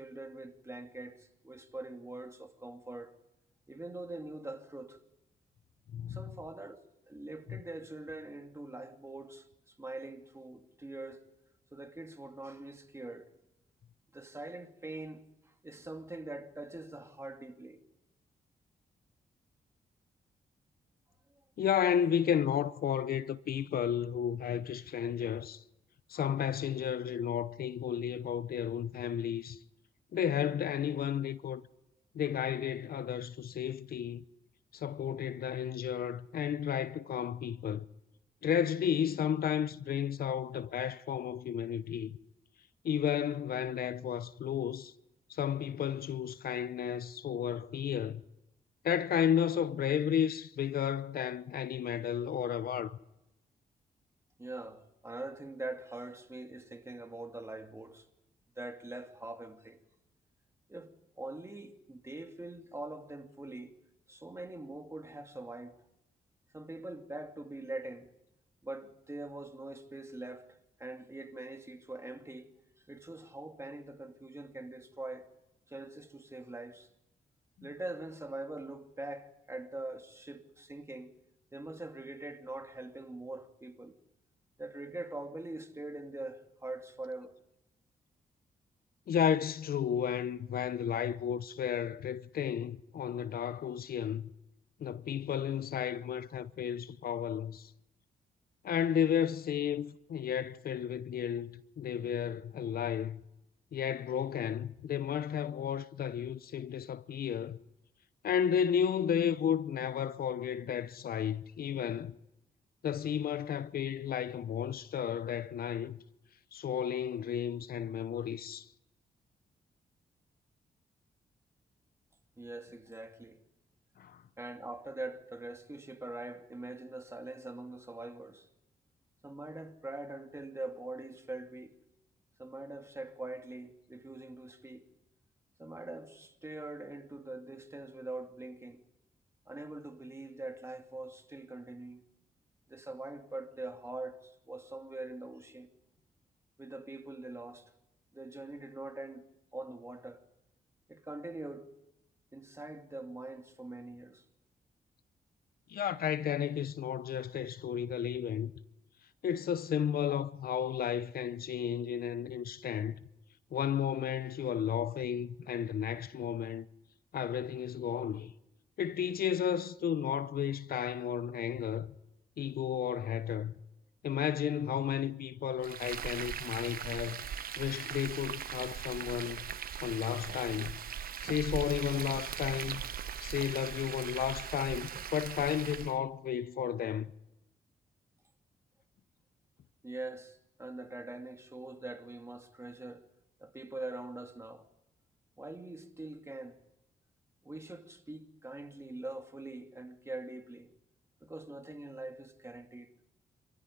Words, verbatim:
children with blankets, whispering words of comfort, even though they knew the truth. Some fathers lifted their children into lifeboats, smiling through tears so the kids would not be scared. The silent pain is something that touches the heart deeply. Yeah, and we cannot forget the people who helped strangers. Some passengers did not think only about their own families. They helped anyone they could. They guided others to safety, supported the injured, and tried to calm people. Tragedy sometimes brings out the best form of humanity. Even when death was close, some people choose kindness over fear. That kindness of bravery is bigger than any medal or award. Yeah, another thing that hurts me is thinking about the lifeboats that left half empty. If only they filled all of them fully, so many more could have survived. Some people begged to be let in, but there was no space left, and yet many seats were empty. It shows how panic the confusion can destroy chances to save lives. Later, when survivors looked back at the ship sinking, they must have regretted not helping more people. That regret probably stayed in their hearts forever. Yeah, it's true. And when the lifeboats were drifting on the dark ocean, the people inside must have felt so powerless. And they were safe, yet filled with guilt. They were alive, yet broken. They must have watched the huge ship disappear, and they knew they would never forget that sight. Even the sea must have felt like a monster that night, swallowing dreams and memories. Yes, exactly. And after that, the rescue ship arrived. Imagine the silence among the survivors. Some might have cried until their bodies felt weak. Some might have sat quietly, refusing to speak. Some might have stared into the distance without blinking, unable to believe that life was still continuing. They survived, but their hearts was somewhere in the ocean with the people they lost. Their journey did not end on the water. It continued inside their minds for many years. Yeah, Titanic is not just a historical event, it's a symbol of how life can change in an instant. One moment you are laughing, and the next moment everything is gone. It teaches us to not waste time on anger, ego, or hatred. Imagine how many people on Titanic might have wished they could hug someone one last time, say sorry one last time, say love you one last time, but time did not wait for them. Yes, and the Titanic shows that we must treasure the people around us now. While we still can, we should speak kindly, love fully, and care deeply because nothing in life is guaranteed.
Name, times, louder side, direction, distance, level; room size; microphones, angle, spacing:
voice 1, 0.0-3.1 3.7-5.0 6.1-6.8 7.1-11.2 11.7-13.3 14.1-17.8 54.4-58.1 58.6-59.8 60.7-63.7 64.1-65.7 66.5-68.1 68.6-70.5 70.8-72.5 72.9-75.3 75.7-76.9 77.6-81.1 81.5-83.9 84.6-87.3 122.4-123.4 124.4-128.5 129.2-131.7 132.4-134.8 135.6-138.8 139.5-142.0 142.7-145.7 146.6-147.7 148.1-149.2 149.5-150.2 150.9-151.7 152.3-154.2 189.8-193.0 193.4-194.7 195.4-196.6 197.4-200.7 201.2-202.9, right 2 dB, 15° right, 2.7 m, -43 dB
voice 2, 5.9-6.3 7.5-7.6 21.6-25.6 26.1-29.6 30.1-31.6 32.1-34.2 34.7-37.9 38.4-42.2 42.8-44.9 45.3-48.2 48.8-53.0 89.1-94.3 94.8-97.7 98.6-103.2 103.7-107.6 108.2-112.1 112.8-116.0 116.5-118.7 124.0-124.2 155.7-158.5 159.2-163.0 163.5-166.7 167.1-168.3 168.8-171.9 172.4-173.5 174.0-177.2 177.6-179.5 179.8-180.8 181.2-182.8 183.2-187.1, left 9 dB, 70° left, 0.8 m, -33 dB
Frying (food), 175.6-186.0, right 8 dB, 70° right, 0.9 m, -40 dB
27.0 x 14.0 x 9.9 m
cardioid pair, 80°, 16 cm